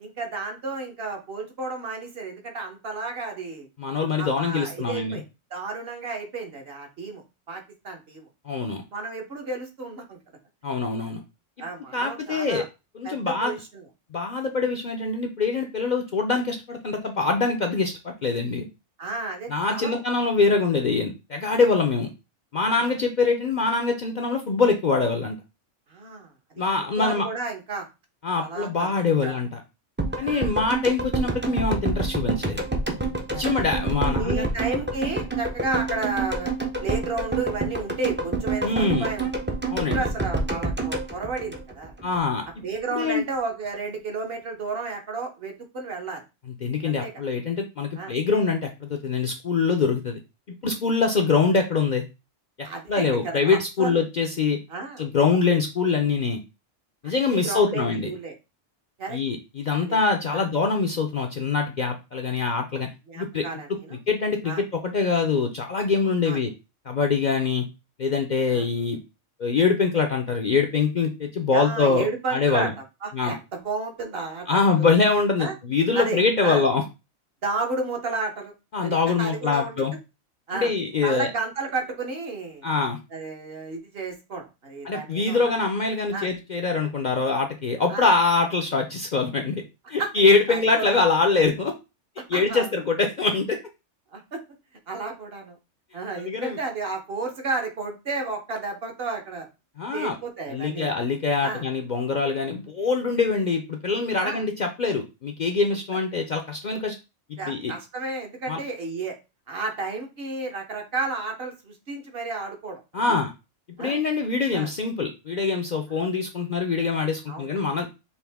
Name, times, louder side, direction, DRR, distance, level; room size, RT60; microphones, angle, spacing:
voice 1, 0.0-3.7 4.2-5.2 5.5-8.3 8.9-10.2 11.0-11.1 11.6-12.6 13.0-13.8 19.0-20.0 21.4-21.5 22.8-22.9 25.9-26.3 27.0-27.9 28.3-29.3 30.1-30.5 33.3-33.4 34.0-36.5 36.8-39.3 39.7-41.9 42.6-46.2 46.8-47.1 48.0-48.1 52.6-54.0 54.7-55.0 57.0-58.3 59.0-59.2 59.9-60.0 60.3-60.5 63.1-64.0 64.4-64.6 66.2-66.4 68.5-68.7 71.5-72.7 73.0-74.9 75.4-75.5 75.9-76.6 77.4-78.5 78.8-79.8 80.5-80.7 81.0-82.7 83.1-85.5 86.1-86.3 87.9-88.1 90.0-90.1 90.5-91.0 92.3-92.7 94.1-94.4 94.9-95.6 95.9-99.5 99.9-101.0 101.4-101.6 104.2-104.4 107.4-109.2 109.5-113.2 113.8-114.0 114.5-114.7 115.9-116.0 117.3-117.5, right 3 dB, 55° right, 3 dB, 1.1 m, -32 dB
voice 2, 3.8-5.2 8.5-8.8 10.6-11.2 11.9-12.6 13.0-13.5 14.1-18.6 19.5-22.1 22.5-25.4 26.6-27.3 28.2-29.6 30.2-32.6 33.3-34.4 38.6-39.1 39.7-40.1 42.0-42.4 42.9-43.2 46.6-50.2 50.6-52.0 52.6-54.6 55.0-56.4 57.0-58.1 59.1-62.9 63.2-63.4 64.1-66.5 66.9-67.6 68.0-69.0 69.4-72.7 73.1-73.4 74.5-76.8 78.7-79.9 80.5-81.3 82.6-83.0 84.8-89.6 89.9-91.7 92.3-93.6 96.2-96.6 99.8-100.2 100.5-107.0 107.3-107.7 108.5-108.6 112.9-113.3 113.8-117.9, left 4 dB, 55° left, 4 dB, 0.5 m, -24 dB
sound 1, 30.0-42.2 42.4-42.5, right 2 dB, 15° right, 0.4 m, -28 dB
5.5 x 2.5 x 3.4 m, 0.27 s
omnidirectional pair, 1.3 m